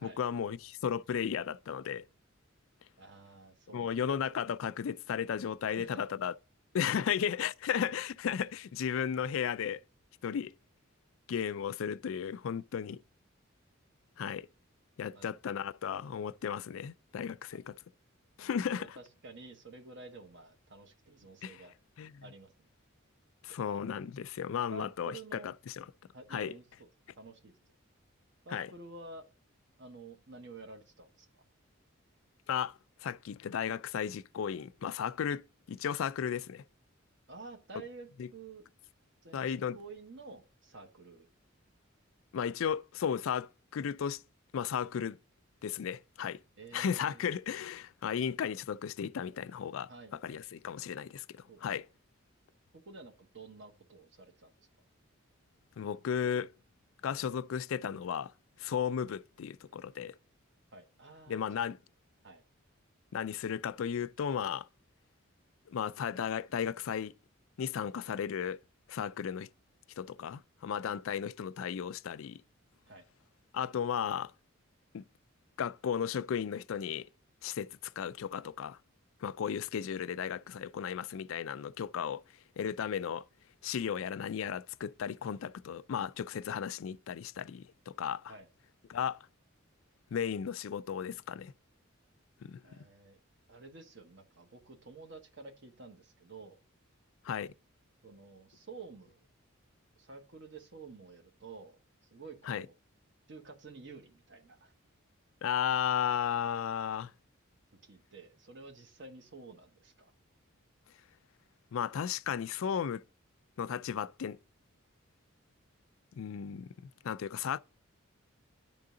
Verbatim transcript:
僕はもうソロプレイヤーだったので、ああ、そうなんだ。もう世の中と隔絶された状態でただただ自分の部屋で一人ゲームをするという、本当に、はい、やっちゃったなとは思ってますね、大学生活。まあ、確かにそれぐらいでもまあ楽しくて依存性がありますね。そうなんですよ。まんサーまと引っかかクルは、ってしまった。はい、いや、はい。そうです。楽しいです。サークはい。ルは、あの、何をやられてたんですか？あ、さっき言った大学祭実行委員。まあサークル、一応サークルですね。ああ、大実学在実際の、行委員のサークル。まあ一応、そう、サークルとし、まあサークルですね。はい。サークル、えまあ、委員会に所属していたみたいな方ー、がはい。わかりやすいかもしれないですけど。そうか。はい。そこではなんかどんなことをされてたんですか？僕が所属してたのは、総務部っていうところで、はい。で、ああ、まあ、な、はい。何するかというと、まあ、まあ、さ大大学祭に参加されるサークルのひ人とか、まあ、団体の人の対応をしたり、はい。あと、まあ、学校の職員の人に施設使う許可とか、まあ、こういうスケジュールで大学祭を行いますみたいなの許可を得るための資料やら何やら作ったり、コンタクト、まあ、直接話しに行ったりしたりとかはい。がメインの仕事ですかね。うん。えー、あれですよね。なんか僕、友達から聞いたんですけど、はい。その、総務、サークルで総務をやると、すごいはい。こう、就活に有利みたいな、あ聞いて、それは実際にそうなんですか？ー、まあ確かに総務の立場って、うん、なんというかさ、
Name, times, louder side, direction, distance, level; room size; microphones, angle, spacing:
voice 1, 0.0-2.1 3.7-6.3 6.7-9.8 10.2-10.5 11.3-13.0 14.2-14.5 15.0-17.7 18.4-19.0 21.4-21.6 22.0-22.2 23.4-25.9 26.3-26.5 28.5-28.7 32.5-35.4 35.7-36.6 38.2-38.3 39.3-39.8 42.3-44.2 44.5-45.2 45.6-46.4 46.7-49.9 50.2-51.8 55.8-56.5 57.0-58.3 58.6-60.1 61.3-61.8 63.1-64.7 65.7-67.1 67.6-68.6 68.9-69.5 70.0-72.4 73.5-74.3 74.9-75.0 75.6-77.1 77.4-78.8 79.2-82.2 82.6-83.2 83.6-88.3 88.9-89.2 90.1-91.5 92.4-92.6 97.2-97.5 102.5-102.7 105.4-107.1 111.7-113.0 113.6-114.4 116.2-116.7 117.0-117.6, left 8 dB, 75° left, 0.4 m, -35 dB
voice 2, 3.0-4.0 5.8-6.1 15.1-15.3 18.4-21.7 22.2-22.7 24.7-25.5 26.1-26.9 27.2-27.5 28.4-29.2 29.8-31.4 37.3-38.6 39.2-41.3 46.6-47.3 49.9-50.4 51.5-51.9 52.8-54.7 60.7-61.7 62.2-62.4 72.9-73.1 88.3-88.5 92.6-93.2 93.5-96.6 98.0-99.2 100.0-102.7 103.3-104.7 107.8-110.1, right 3 dB, 55° right, 1.2 m, -50 dB
10.5 x 3.8 x 3.7 m
head